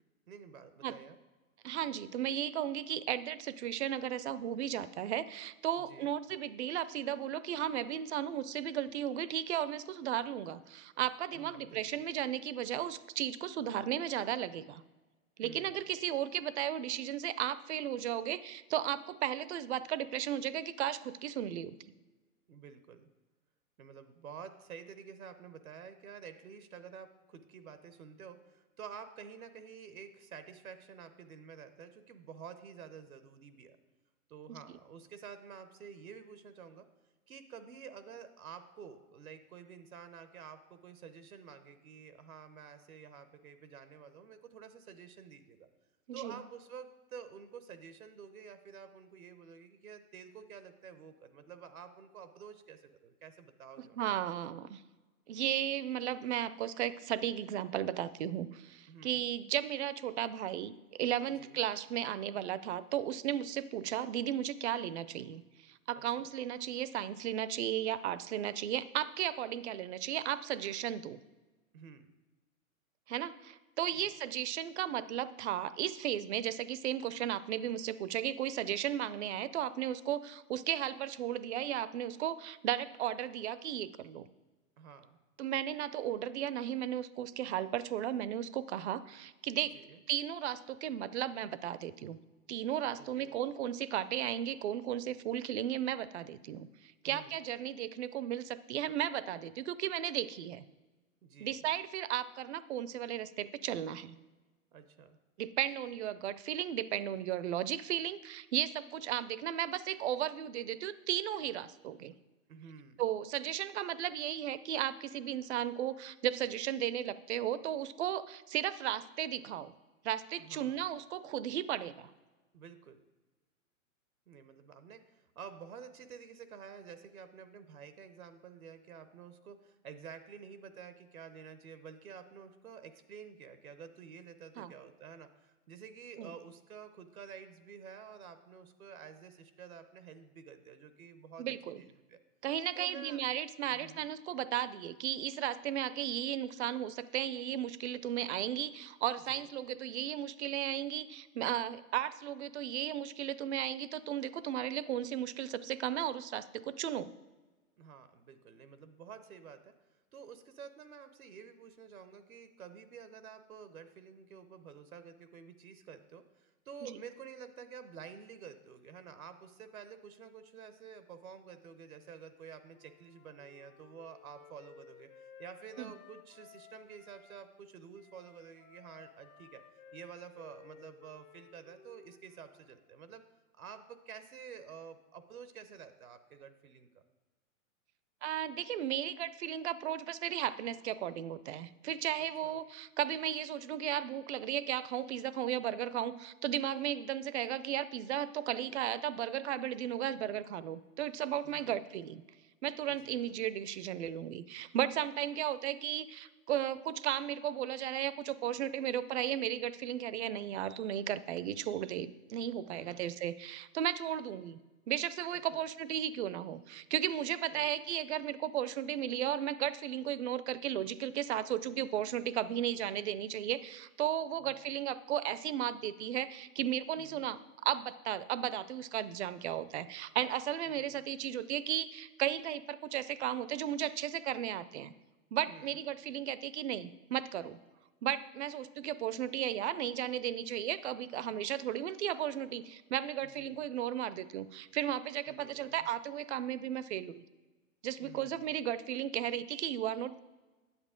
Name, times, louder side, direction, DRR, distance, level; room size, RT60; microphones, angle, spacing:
voice 1, 0.3-1.2 5.8-6.1 11.3-12.0 15.4-15.9 22.5-23.1 23.8-33.8 34.3-36.9 37.3-45.7 46.1-54.0 58.9-59.3 61.3-61.6 66.2-66.3 71.7-72.1 73.9-74.1 84.8-85.2 89.7-90.0 93.0-93.4 97.0-97.4 101.2-101.6 104.7-105.2 112.5-113.0 120.4-120.8 122.5-123.0 124.3-142.2 142.7-143.2 143.7-144.0 149.3-149.5 157.8-159.7 160.1-179.6 179.9-183.2 183.5-186.9 192.4-192.5 201.4-201.8 202.9-203.2 212.7-213.1 215.3-215.6 217.5-217.7 224.4-224.8 227.0-227.3 230.7-231.0 235.5-235.8 243.2-243.7 245.3-245.9 248.0-248.6, right 7 dB, 85° right, 11 dB, 0.8 m, -50 dB
voice 2, 1.6-14.8 15.4-21.7 34.5-34.6 46.1-46.3 53.8-54.8 55.3-71.2 73.1-84.3 85.4-89.8 90.1-92.2 92.5-96.7 97.0-100.6 101.4-104.2 105.4-112.1 113.0-119.7 120.0-122.1 134.6-134.7 136.2-136.3 141.4-141.8 142.4-157.1 166.8-167.0 175.8-175.9 188.2-202.2 202.6-214.6 214.9-234.9 235.3-237.6 238.0-247.2 247.8-250.2, right 11 dB, 55° right, 16 dB, 0.5 m, -35 dB
Wind instrument woodwind instrument, 172.7-177.4 177.9-182.8, left 7 dB, 75° left, 1.3 m, -58 dB
9.7 x 7.8 x 3.7 m, 1.2 s
hypercardioid pair, 135°, 42 cm